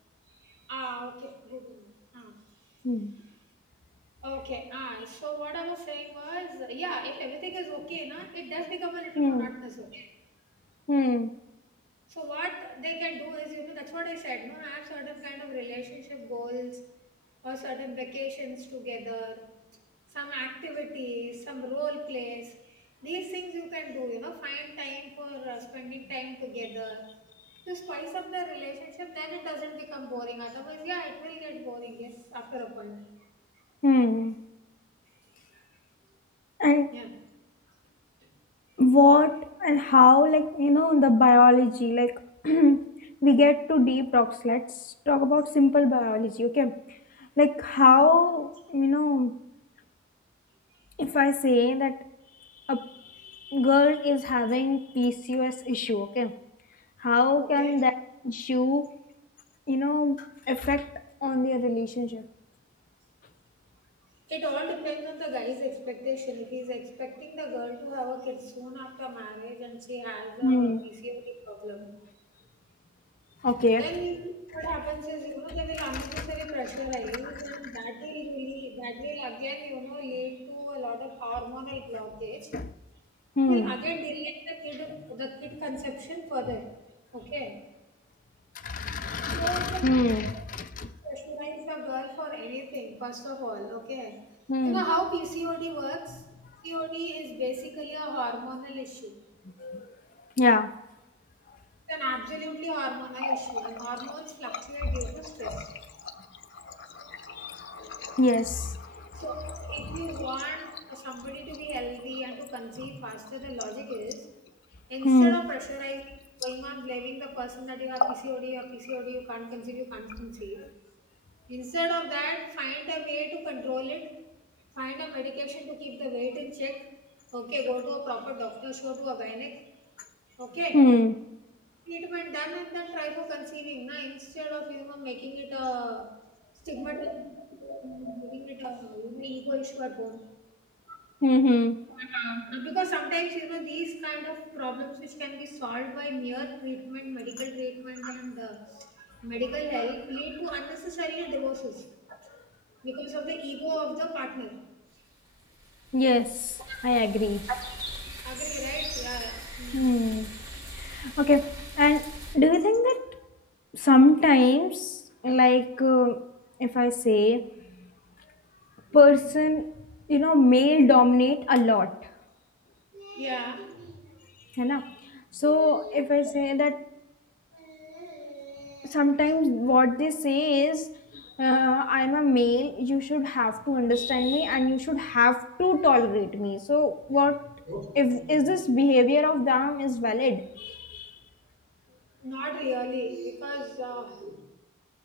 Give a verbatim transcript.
Ah, okay, Google. Ah. Hmm. Okay, ah, so what I was saying was, yeah, if everything is okay, na, it does become a little Hmm. monotonous. Okay. Hmm. So what they can do is, you know, that's what I said, no, have certain kind of relationship goals or certain vacations together, some activities, some role plays. These things you can do, you know, find time for uh, spending time together to spice up the relationship. Then it doesn't become boring. Otherwise, yeah, it will get boring. Yes, after a point. Hmm. And Yeah. what and how, like, you know, the biology, like, we get to deep talks. Let's talk about simple biology, okay? Like, how, you know, if I say that a girl is having P C O S issue, okay, how can that Okay. issue, you know, affect on their relationship? It all depends on the guy's expectation. If he's expecting the girl to have a kid soon after marriage and she has a Hmm. P C O D problem, Okay. then what happens is, you know, they will unnecessarily pressurize and that will really, that will again, you know, lead to a lot of hormonal blockage. It will Hmm. again delay the kid, the kid conception further. Okay. So Hmm. pressurize a girl for anything, first of all, okay? You know Hmm. how P C O D works? P C O D is basically a hormonal issue. Yeah. It's an absolutely hormonal issue, and hormones fluctuate due to stress. Yes. So, if you want somebody to be healthy and to conceive faster, the logic is instead of Hmm. pressurizing, going on blaming the person that you have P C O D, you have P C O D, you can't conceive, you can't conceive. Instead of that, find a way to control it. Find a medication to keep the weight in check. Okay, go to a proper doctor, show to a gynec. Okay, Hmm. treatment done and then try for conceiving. Na, instead of you know making it a stigmatized, making it a you know, ego issue at home. Hmm. Uh, because sometimes you know these kind of problems which can be solved by mere treatment, medical treatment, and uh, medical help lead to unnecessarily divorces because of the ego of the partner. Yes, I agree. Agree, right? Yeah. Mm. Hmm. Okay. And do you think that sometimes, like, uh, if I say, person, you know, male dominate a lot, Yeah. है ना? So if I say that sometimes what they say is, uh, I'm a male, you should have to understand me and you should have to tolerate me. So what if is this behavior of them is valid? Not really, because uh,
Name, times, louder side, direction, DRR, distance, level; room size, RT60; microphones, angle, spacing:
voice 1, 0.7-1.9 2.1-2.3 4.2-10.1 12.2-16.8 17.4-19.7 20.1-27.0 27.7-33.0 36.9-37.1 38.2-38.3 47.9-48.0 57.4-57.7 64.3-71.2 71.5-71.9 73.8-82.5 83.5-86.6 87.1-87.5 89.3-89.8 90.2-90.3 91.0-94.2 94.6-96.2 96.6-99.1 101.9-105.7 109.1-114.2 114.9-116.0 116.4-120.6 121.5-124.1 124.8-126.8 127.3-129.5 130.4-130.8 131.9-136.1 136.6-140.2 142.0-148.9 149.2-151.8 152.8-154.5 156.7-156.8 158.2-159.8 168.9-169.2 172.9-174.0 175.4-176.6 177.5-179.0 187.7-187.8 188.1-188.5 192.2-194.4, equal, 75° right, -1 dB, 3.9 m, -35 dB
voice 2, 9.2-9.5 10.9-11.3 33.8-34.4 36.6-36.9 38.8-42.1 42.4-42.8 43.2-44.6 45.1-46.7 47.4-49.3 51.0-51.9 52.7-52.8 53.2-56.3 57.0-57.9 58.2-58.9 59.7-60.9 61.2-62.2 70.4-70.8 73.4-73.8 82.5-82.7 83.4-83.7 88.6-90.9 94.5-94.8 99.6-99.9 100.4-100.7 107.4-107.6 108.2-108.7 115.0-115.4 130.7-131.1 141.2-141.7 155.9-156.5 156.8-157.4 159.7-160.3 160.8-161.4 161.8-162.1 162.3-163.0 163.7-166.2 166.6-167.4 168.9-169.6 170.1-171.9 174.6-174.8 175.3-176.7 178.9-180.9 181.1-187.4 188.0-191.1, left 3 dB, 45° left, 10 dB, 0.6 m, -22 dB
Water tap faucet, 103.0-117.0 117.3-117.5 117.9-118.3 118.6-119.3 119.9-120.7, left 2 dB, 75° left, 0.9 m, -38 dB
sound 1, 155.3-162.4, equal, 20° right, 1.7 m, -40 dB
19.0 x 14.5 x 3.2 m, 1.0 s
head